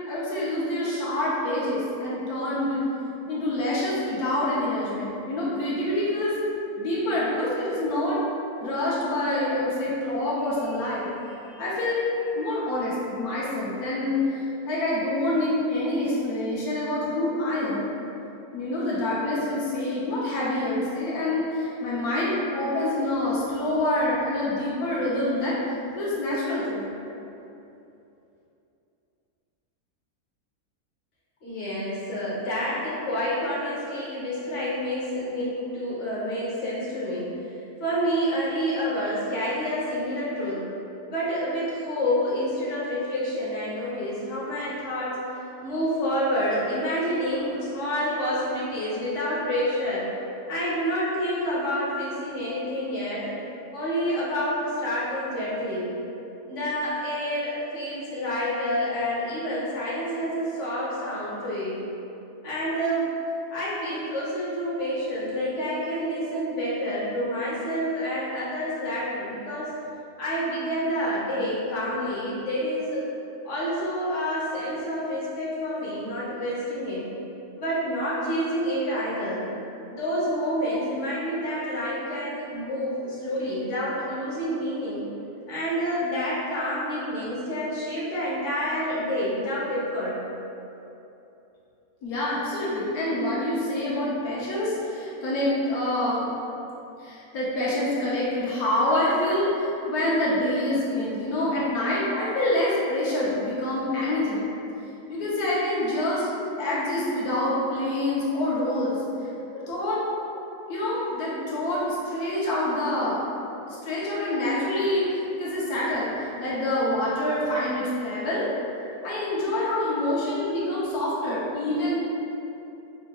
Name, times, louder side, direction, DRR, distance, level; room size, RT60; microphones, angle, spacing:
voice 1, 0.0-2.8 3.3-6.4 6.8-8.2 8.6-12.0 12.3-17.9 18.5-25.6 26.0-27.0 92.0-96.4 97.0-104.5 105.1-106.3 106.6-109.0 109.5-110.0 110.7-113.2 113.7-118.5 119.0-122.0, left 1 dB, 85° left, -7 dB, 1.2 m, -26 dB
voice 2, 31.4-37.3 37.8-40.7 41.1-50.1 50.5-53.4 53.7-55.9 56.5-61.8 62.4-63.1 63.5-69.7 70.2-73.1 73.4-77.1 77.6-79.5 79.9-85.0 85.5-90.2, equal, 55° left, -8 dB, 1.2 m, -28 dB
5.2 x 2.7 x 2.2 m, 2.9 s
omnidirectional pair, 1.6 m